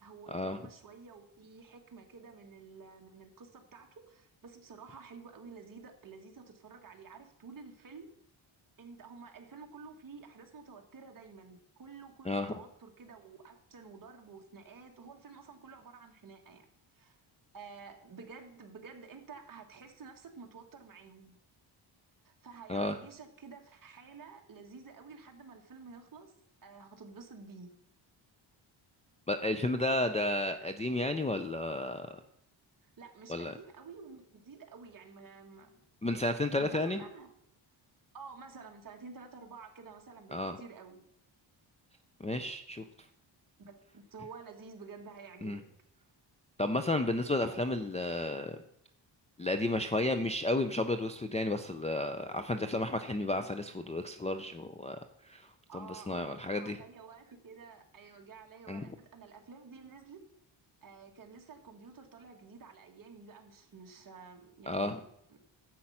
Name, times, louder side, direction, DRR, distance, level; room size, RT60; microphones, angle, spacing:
voice 1, 0.0-8.1 8.8-16.6 16.9-17.2 17.5-21.4 22.2-26.4 26.6-27.7 33.0-35.9 36.5-37.4 38.1-41.0 43.6-45.6 55.7-60.3 60.8-65.4, right 5 dB, 40° right, 3 dB, 1.7 m, -51 dB
voice 2, 12.3-12.6 22.7-23.0 29.3-32.2 33.3-33.5 36.0-37.0 40.3-40.6 42.2-42.8 45.4-45.6 46.6-48.6 49.4-55.0 55.3-55.5 55.7-56.8 58.7-58.9 64.7-65.0, left 2 dB, 15° left, 5 dB, 0.4 m, -32 dB
10.0 x 7.7 x 5.6 m, 0.73 s
wide cardioid pair, 170°, 48 cm